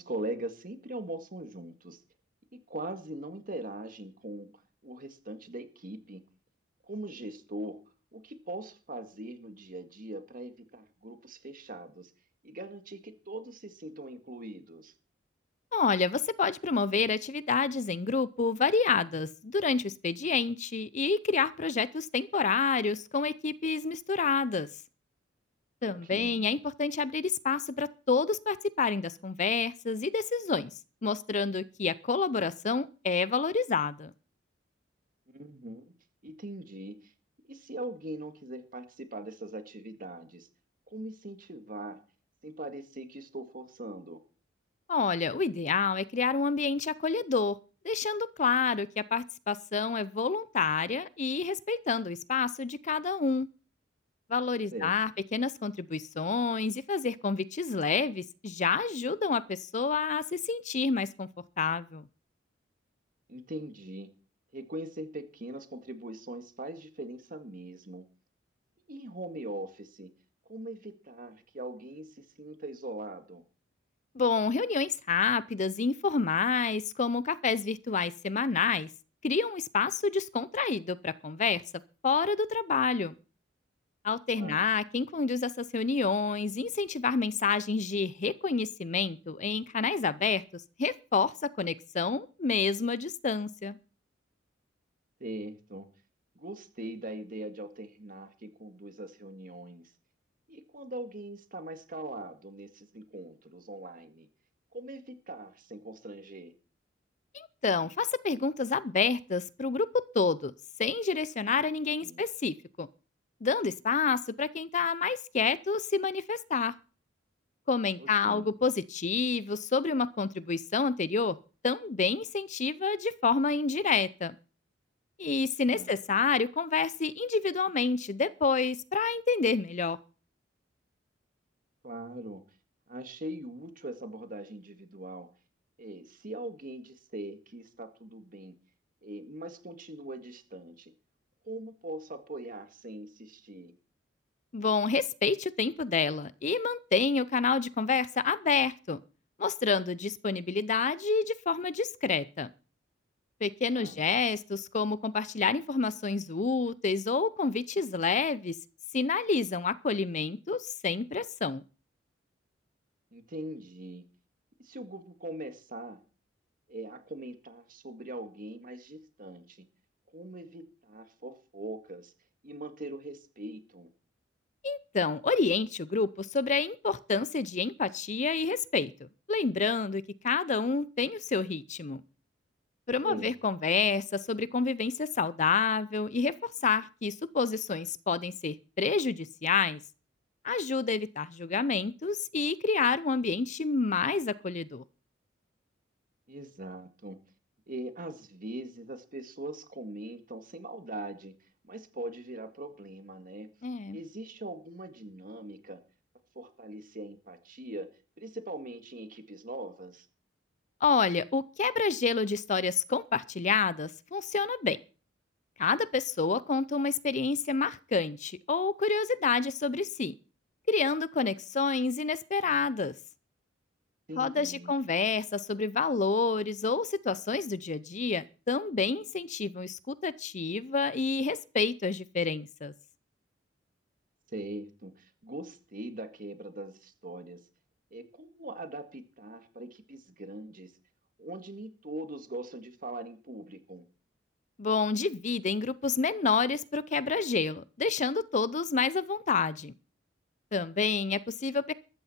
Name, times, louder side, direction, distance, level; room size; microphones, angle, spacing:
voice 1, 0.0-2.0 2.5-4.5 4.8-6.2 6.9-7.8 8.1-12.1 12.4-14.9 26.1-26.4 35.3-35.9 36.2-37.1 37.4-40.5 40.9-42.0 42.4-44.2 54.7-54.9 63.3-64.1 64.5-68.1 68.9-70.1 70.5-73.4 84.3-84.8 95.2-95.9 96.4-99.9 100.5-104.3 104.7-106.5 112.0-112.2 118.0-118.5 125.7-125.9 131.8-132.4 132.9-135.3 135.8-138.5 139.0-140.9 141.4-143.7 153.7-154.0 163.1-164.0 164.6-166.0 166.7-169.7 170.1-172.1 172.4-173.9 183.0-183.3 196.3-197.2 197.7-201.3 201.7-203.5 203.9-205.8 206.4-207.9 208.2-210.1 224.1-224.7 234.3-237.4 237.9-240.7 241.2-243.9, right 1 dB, 50° right, 2.0 m, -41 dB
voice 2, 15.7-24.7 25.8-30.7 31.0-34.1 44.9-47.6 47.8-53.5 54.3-61.3 61.6-62.0 74.2-78.9 79.2-81.6 82.0-83.1 84.0-93.8 107.3-110.5 110.8-112.9 113.4-116.7 117.7-121.4 121.6-124.4 125.2-130.0 144.5-149.0 149.4-152.5 153.4-158.6 158.9-161.6 174.6-178.9 179.3-182.0 182.9-189.8 190.4-194.8 203.6-204.0 210.8-214.8 215.6-220.1 220.7-222.9 224.2-232.7 244.6-249.7 250.5-251.7, left 5 dB, 40° left, 0.6 m, -28 dB
14.0 x 13.5 x 4.4 m
head